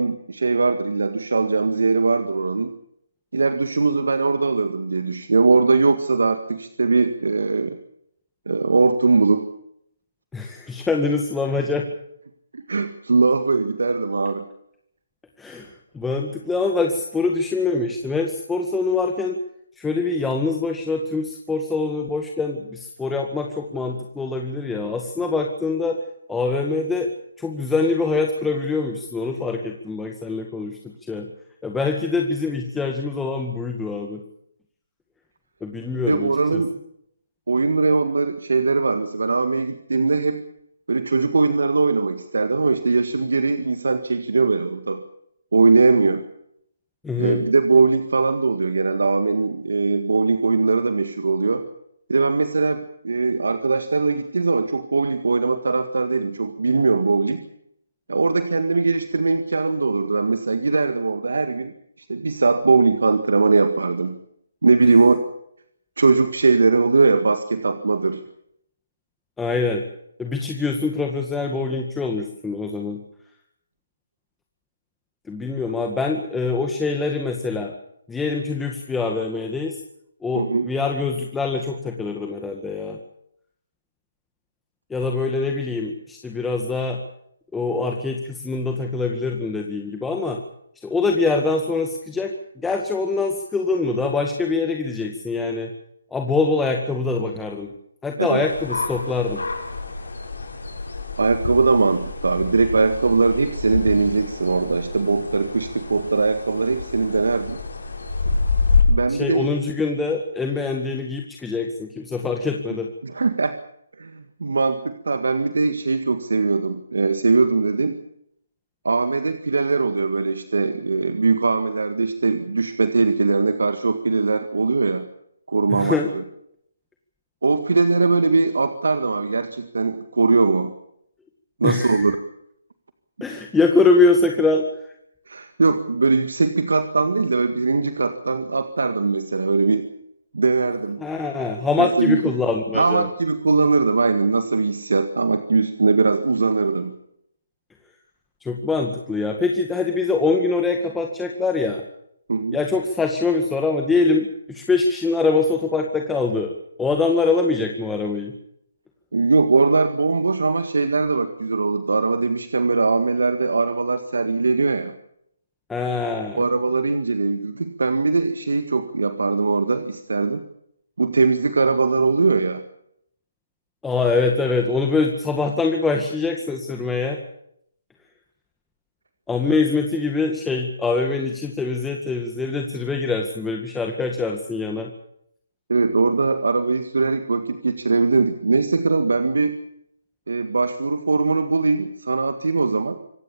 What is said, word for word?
şey vardır, illa duş alacağımız yeri vardır oranın. İler duşumuzu ben orada alırdım diye düşünüyorum. Orada yoksa da artık işte bir e, e, hortum bulup kendini sulamaca. Lavaboya giderdim abi. Mantıklı ama bak sporu düşünmemiştim. Hem spor salonu varken şöyle bir yalnız başına tüm spor salonu boşken bir spor yapmak çok mantıklı olabilir ya. Aslında baktığında A V M'de çok düzenli bir hayat kurabiliyormuşsun. Onu fark ettim bak seninle konuştukça. Ya belki de bizim ihtiyacımız olan buydu abi. Ya bilmiyorum Ve açıkçası. oranın oyun reyonları şeyleri var. Mesela ben A V M'ye gittiğimde hep böyle çocuk oyunlarını oynamak isterdim ama işte yaşım gereği insan çekiniyor böyle burada. Oynayamıyor. Hı E, Bir hı. de bowling falan da oluyor. Genelde A V M'nin e, bowling oyunları da meşhur oluyor. Bir de ben mesela e, arkadaşlarla gittiğim zaman çok bowling oynama taraftar değilim. Çok bilmiyorum bowling. Ya orada kendimi geliştirme imkanım da olurdu. Ben mesela giderdim orada her gün işte bir saat bowling antrenmanı yapardım. Ne bileyim o çocuk şeyleri oluyor ya, basket atmadır. Aynen. Bir çıkıyorsun profesyonel bowlingçi olmuşsun o zaman. Bilmiyorum abi ben e, o şeyleri mesela diyelim ki lüks bir A V M'deyiz. Hı O hı. V R gözlüklerle çok takılırdım herhalde ya. Ya da böyle ne bileyim işte biraz daha o arcade kısmında takılabilirdim dediğin gibi ama işte o da bir yerden sonra sıkacak. Gerçi ondan sıkıldın mı da başka bir yere gideceksin yani. Abi bol bol ayakkabı da bakardım. Hatta Evet. ayakkabı stoklardım. Ayakkabı da mantıklı abi. Direkt ayakkabıları hepsini deneyeceksin orada. İşte botları, kışlık botları, ayakkabıları hepsini denerdim. Ben bir Şey tek onuncu günde en beğendiğini giyip çıkacaksın kimse fark etmeden. mantıklı. Ben bir de şeyi çok seviyordum. Ee, seviyordum dedim. A V M'de fileler oluyor böyle işte e, büyük A V M'lerde işte düşme tehlikelerine karşı o fileler oluyor ya, koruma amaçlı. O filelere böyle bir atlardım abi. Gerçekten koruyor mu? Nasıl olur? Ya korumuyorsa kral. Yok, böyle yüksek bir kattan değil de böyle birinci kattan atlardım mesela, böyle bir denerdim. Ha, hamak Nasıl gibi bir kullandım hocam. hamak gibi kullanırdım, aynen, nasıl bir hissiyat, hamak gibi üstünde biraz uzanırdım. Çok mantıklı ya. Peki hadi bizi on gün oraya kapatacaklar ya. Hı hı. Ya çok saçma bir soru ama diyelim üç beş kişinin arabası otoparkta kaldı. O adamlar alamayacak mı o arabayı? Yok, oralar bomboş ama şeyler de bak güzel olurdu. Araba demişken böyle A V M'lerde arabalar sergileniyor ya. O Ha. arabaları inceleyebilirdik. Ben bir de şeyi çok yapardım orada, isterdim. Bu temizlik arabalar oluyor ya. Aa evet evet. Onu böyle sabahtan bir başlayacaksın sürmeye. Amme hizmeti gibi şey A V M'nin için temizliğe temizliğe bir de tribe girersin böyle bir şarkı açarsın yana. Evet, orada arabayı sürerek vakit geçirebilirdik. Neyse kral, ben bir e, başvuru formunu bulayım, sana atayım o zaman.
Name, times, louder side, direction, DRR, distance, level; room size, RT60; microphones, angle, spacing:
voice 1, 0.0-2.7 3.3-7.8 8.5-9.5 12.5-14.5 36.1-36.7 37.5-40.4 40.9-45.0 45.5-46.2 47.2-51.6 52.1-57.4 58.1-61.7 62.1-64.2 64.6-65.2 66.0-68.2 80.3-80.7 98.2-98.4 101.2-107.6 108.9-109.5 113.0-113.5 114.0-118.0 118.8-125.1 125.5-126.2 127.4-130.7 131.6-132.2 135.3-139.9 140.3-141.0 141.8-142.2 142.7-147.0 152.3-152.6 159.1-164.9 166.4-170.4 171.0-172.6 185.7-189.6 190.3-193.0, right 4 dB, 80° right, 9 dB, 1.9 m, -20 dB
voice 2, 10.3-11.9 15.4-19.4 19.8-26.0 26.3-27.1 27.4-31.3 31.6-34.2 35.6-36.6 47.0-47.4 69.4-69.9 70.2-73.0 75.3-77.7 78.1-79.8 80.2-83.0 84.9-87.0 87.5-90.4 90.8-92.3 92.6-95.7 96.1-97.7 98.0-99.4 109.1-112.9 125.7-126.1 131.6-132.1 133.2-134.7 141.0-143.1 148.4-151.8 152.5-156.5 156.8-158.3 165.7-166.4 173.8-177.2 179.3-184.9, left 3 dB, 5° left, 2 dB, 1.9 m, -24 dB
birds in the woods, 98.4-108.8, left 4 dB, 85° left, 8.0 m, -27 dB
26.0 x 17.5 x 7.1 m, 0.71 s
hypercardioid pair, 150°, 0 cm